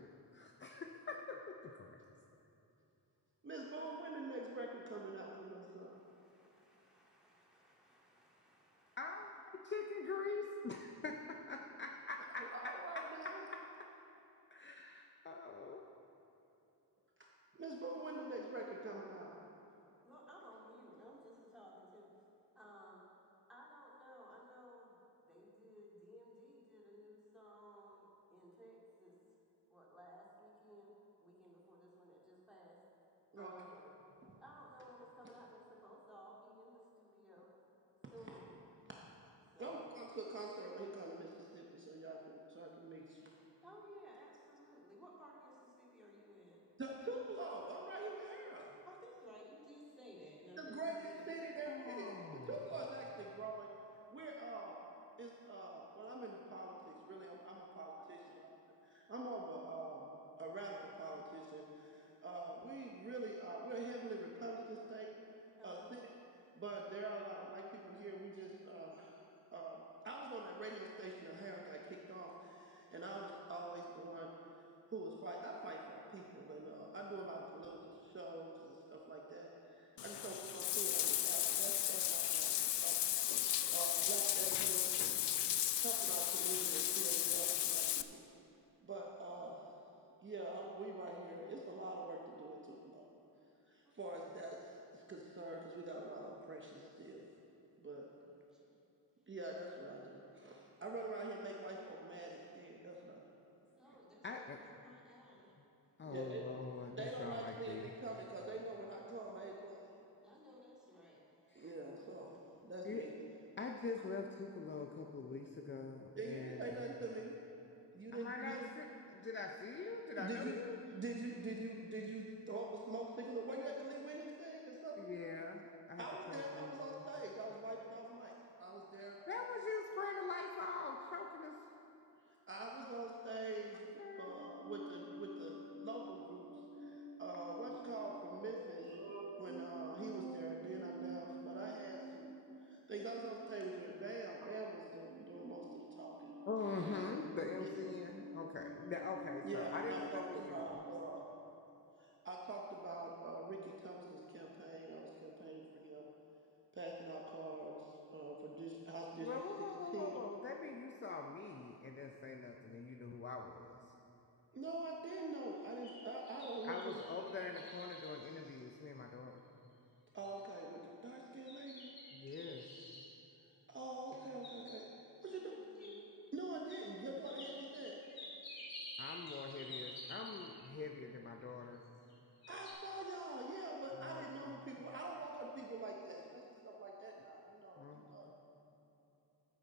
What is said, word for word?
Miss Boone, when the next record coming out from us? Ah, chicken grease. Uh-oh. Miss Boone, when the next record coming out? Well, I don't know. I'm just talking to. Um, I don't know. I know they did. D M D did a new song in Texas. What, last weekend? Weekend before this one that just passed. Okay. Um, I don't know when it's coming out. They're supposed to all be in the studio soon. Don't come to a concert when you come to Mississippi, so y'all can so I can meet you. Oh yeah, absolutely. What part of Mississippi are you in? The Tupelo. I'm right here. Oh, that's right. You did say that. No, the greatest city there is. The Tupelo is actually growing. We're uh, it's uh, well, I'm in politics. Really, I'm, I'm a politician. I'm more of a uh, a radical politician. Uh, we really are. We're a heavily Republican state, uh, city, but there are a lot of white people here. We just. Uh, Uh, I was on that radio station that Harold got kicked off, and I was always the one who was fighting. I fight for people, but uh, I do a lot of political shows and stuff like that. I just don't want to see it on the app. That's that's my uh, black education, helping our community here in the But uh, yeah, we right here. It's a lot of work to do it too, as far as that's concerned, because we got a lot of oppression still. But yeah, that's what I do. I run around here and make white folk mad instead. That's right. I, oh, yeah, they, Lord, they don't like me coming because they know we're not coming. I know that's right. Yeah, so that's it, me. I just left Tupelo a couple of weeks ago. Yeah, you didn't say nothing to me. You didn't. I got did I see you? Did I did know you? Did you? Did you? Did you throw up a smoke signal? Were you at the Lee Williams thing or something? Yeah. I, I was there. I was on stage. I was wiping off mic. I was there. That was you spraying the lights off, choking us. I was on stage uh, with the with the local groups. Uh, what's called from Memphis when uh, he was there. Then I left, but I had some things. I was on stage with Bam. Bam was doing, doing most of the talking. Mm-hmm. The M C N. Okay. The, okay. So yeah. I didn't I talked about. Uh, I talked about uh, Ricky Thompson's campaign. I was campaigning for him. Passing out cards uh, for this House District well, whoa, whoa, whoa, whoa. That means you saw me and didn't say nothing and you knew who I was. No, I didn't know. I didn't. I, I don't know. I was over there in the corner doing interviews, me and my daughter. Oh, okay. With the dark skinned lady? Yes. Oh, okay, okay, okay. What you doing? No, I didn't. Your body heavy said. I'm more heavier. I'm heavier than my daughter. I saw y'all, yeah, but I didn't know people. I don't know people like that.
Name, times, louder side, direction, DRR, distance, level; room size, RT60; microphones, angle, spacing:
voice 1, 0.0-2.0 9.0-9.3 9.6-12.5 14.5-15.8 51.7-52.6 104.2-104.6 106.0-107.9 111.5-111.7 112.8-113.0 113.6-116.8 118.1-120.8 125.0-127.0 128.9-131.5 134.0-134.4 146.5-150.8 159.2-163.9 166.6-169.4 172.1-172.7 179.0-181.8 184.0-184.5 187.8-188.3, left 4 dB, 30° left, 2 dB, 0.5 m, -45 dB
voice 2, 3.4-6.0 12.4-13.4 17.2-17.3 17.5-19.4 33.3-33.5 34.2-34.4 39.6-43.3 46.8-48.8 50.6-53.7 54.1-54.8 55.2-58.5 58.8-60.1 60.4-65.1 65.6-66.1 66.6-69.2 69.5-74.3 74.9-83.0 83.2-85.2 85.8-88.2 88.8-89.8 90.2-93.0 93.7-97.3 97.8-98.0 99.3-103.2 106.1-106.5 107.0-109.9 111.5-113.1 116.2-117.4 117.9-118.7 120.1-120.5 120.9-125.2 126.0-128.3 128.6-129.2 132.5-138.9 139.4-142.3 142.6-146.3 146.6-147.0 147.6-147.7 149.4-151.2 152.0-156.1 156.7-159.4 159.9-160.2 164.5-167.0 170.1-171.9 173.7-175.4 176.3-178.0 182.5-188.3, right 2 dB, 30° right, -1 dB, 0.8 m, -46 dB
voice 3, 5.8-9.0 20.0-22.1 22.5-23.0 23.5-25.0 25.2-29.1 29.7-30.9 31.2-32.8 33.4-33.9 34.4-37.5 38.1-38.5 39.5-39.8 43.6-46.6 48.9-51.2 58.0-58.4 65.6-65.9 80.0-80.3 93.8-94.2 98.2-98.7 101.0-101.2 103.8-105.5 106.1-106.4 110.2-111.2 175.3-176.1, equal, ahead, -6 dB, 2.4 m, -59 dB
Bathtub (filling or washing), 80.0-88.0, left 13 dB, 75° left, 0.5 m, -35 dB
sound 1, 134.3-143.6 144.4-144.7 145.1-150.7, right 2 dB, 85° right, 1.8 m, -50 dB
sound 2, 165.6-169.1 169.6-169.7 170.2-170.6 171.5-173.1 174.1-175.1 175.8-175.9 176.7-176.8 177.2-180.7 181.7-182.2 182.4-182.7, left 1 dB, 60° left, 2.5 m, -51 dB
13.5 x 9.0 x 4.1 m, 2.9 s
wide cardioid pair, 135°, 42 cm